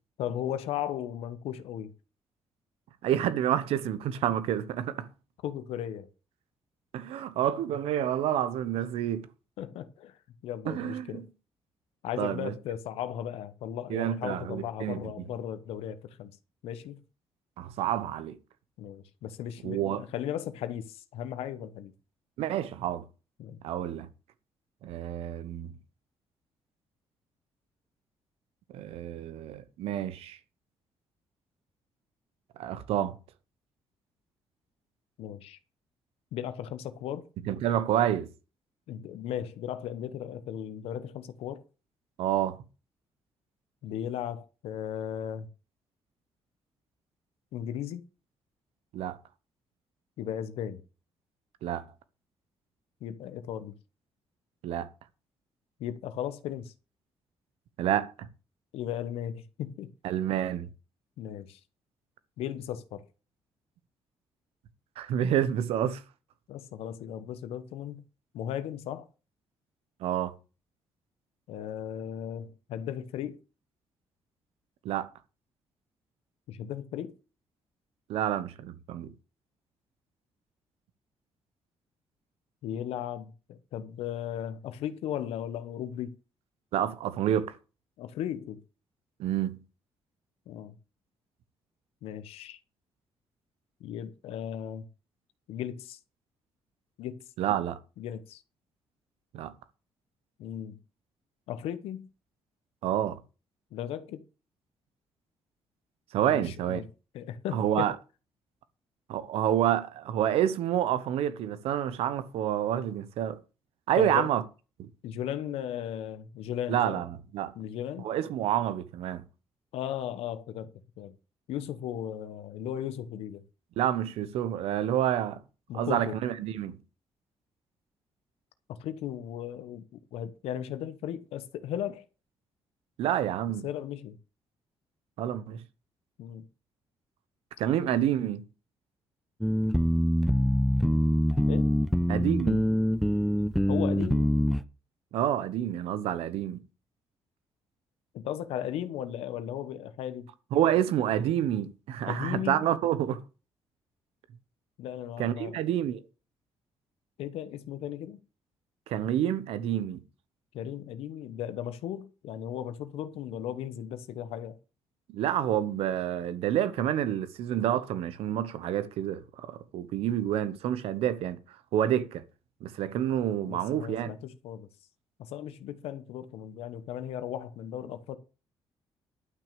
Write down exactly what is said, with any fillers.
طب هو شعره منكوش قوي؟ اي حد بيعمل تشيلسي بيكون شعره كده. كوكو كوريا. اه كوكونية والله العظيم نسيت. يلا مش مشكلة. عايزك طيب بقى ماشي. تصعبها بقى، طلع كده يعني انت حاول تطلعها غلبتني بره فيه. بره الدوريات الخمسة، ماشي؟ هصعبها عليك. ماشي بس مش ب... و خلينا بس في حديث، أهم حاجة يكون حديث. ماشي حاضر. اقول لك. أم... أه... ماشي. اخترت. ماشي. بيلعب في الخمسة الكبار؟ انت متابع كويس. ماشي، بيلعب في الأندية في الدوريات الخمسة الكبار؟ اه. بيلعب في إنجليزي؟ لا. يبقى أسباني؟ لا. يبقى إيطالي؟ لا. يبقى خلاص فرنسي؟ لا. يبقى ألماني؟ الماني. ماشي. بيلبس أصفر؟ بيلبس اصفر. بس خلاص يبقى بروسيا دورتموند. مهاجم صح؟ اه. آه... هداف الفريق؟ لا. مش هداف الفريق؟ لا لا مش هنفهم. يلعب. طب آه، أفريقي ولا ولا أوروبي؟ لا في افريقيا. أفريقي. امم اه ماشي. يبقى جيلتس. جيتس. لا لا جيلتس. لا. مم. أفريقي؟ اه. ده متأكد؟ ثواني مش ثواني. هو هو هو اسمه افريقي بس انا مش عارف هو واخد جنسية. ايوه يا عم طب أفريقي. جولان آه، جولان لا صح؟ لا لا. مش جولان؟ هو اسمه عربي كمان. اه اه افتكرت افتكرت. يوسف و... آه، اللي هو يوسف ودي ده. لا مش يوسف آه، اللي هو قصدي على مكوكو. كريم قديمي. افريقي و... و... يعني مش هداف الفريق بس هيلر. لا يا بس عم. هيلر مشي. خلاص ماشي. مم. كريم قديمي. ايه؟ قديم. هو قديم؟ اه قديم انا قصدي على قديم. انت قصدك على قديم ولا ولا هو بي- حالي؟ هو اسمه قديمي. قديمي؟ هتعرفه. لا انا ما كريم ما- قديمي. ايه ده اسمه تاني كده؟ كريم قديمي. كريم قديمي ده ده مشهور يعني، هو مشهور في دورتموند ولا هو بينزل بس كده حاجه؟ لا هو ب... ده لعب كمان السيزون ده اكتر من عشرين ماتش وحاجات كده آه، وبيجيب اجوان بس هو مش هداف يعني. هو دكة بس لكنه بس معروف ما يعني. سمعتوش خالص، اصلا انا مش بيك فان في دورتموند يعني، وكمان هي روحت من دوري الابطال.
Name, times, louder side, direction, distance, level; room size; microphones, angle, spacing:
voice 1, 0.2-1.9 5.4-6.1 9.6-10.2 10.4-11.2 12.0-16.4 16.6-17.0 18.8-21.9 23.4-23.6 35.2-35.6 36.3-37.2 38.9-41.6 43.8-45.5 47.5-48.0 50.2-50.8 53.0-53.7 55.8-56.7 58.7-59.9 61.2-61.6 62.4-63.0 66.5-68.0 68.3-69.1 71.5-73.4 76.5-77.1 82.6-86.2 88.0-88.6 90.5-90.8 92.0-92.6 93.8-94.9 95.5-96.0 97.0-97.3 98.0-98.4 100.4-100.8 101.5-102.1 103.7-104.2 106.3-106.8 107.1-107.9 114.0-114.3 115.0-117.0 117.5-118.1 119.7-120.7 121.0-121.1 121.5-123.4 125.7-126.2 128.8-129.8 130.1-132.0 133.6-134.2 136.2-136.5 137.8-138.0 141.5-141.7 143.7-144.3 148.1-150.3 152.1-152.7 154.8-155.6 157.2-158.2 160.5-164.6 173.5-174.7 175.2-178.2, left 10 dB, 85° left, 1.1 m, -36 dB
voice 2, 3.0-5.1 6.9-9.3 10.6-11.2 12.2-12.5 13.9-15.1 17.6-18.4 19.6-20.0 22.4-23.1 23.6-24.1 24.8-25.7 28.7-30.4 32.6-33.2 37.4-38.3 42.2-42.6 48.9-49.2 51.6-51.8 54.6-54.9 57.8-58.3 60.0-60.7 65.0-66.0 70.0-70.4 74.8-75.1 78.1-79.1 86.7-87.5 89.2-89.6 97.4-97.8 99.3-99.5 102.8-103.2 106.1-106.8 107.5-107.9 109.1-113.4 113.9-114.4 114.8-114.9 116.7-117.5 118.0-119.2 123.8-125.4 125.7-126.8 133.0-133.7 135.2-135.6 137.6-138.4 142.1-142.6 145.1-146.6 150.5-153.2 155.2-156.0 158.9-160.0 165.1-171.4 171.7-172.2 172.6-174.1, right 11 dB, 85° right, 1.1 m, -28 dB
sound 1, 139.4-144.6, equal, ahead, 0.8 m, -25 dB
11.5 x 6.2 x 6.8 m
cardioid pair, 80°, 10 cm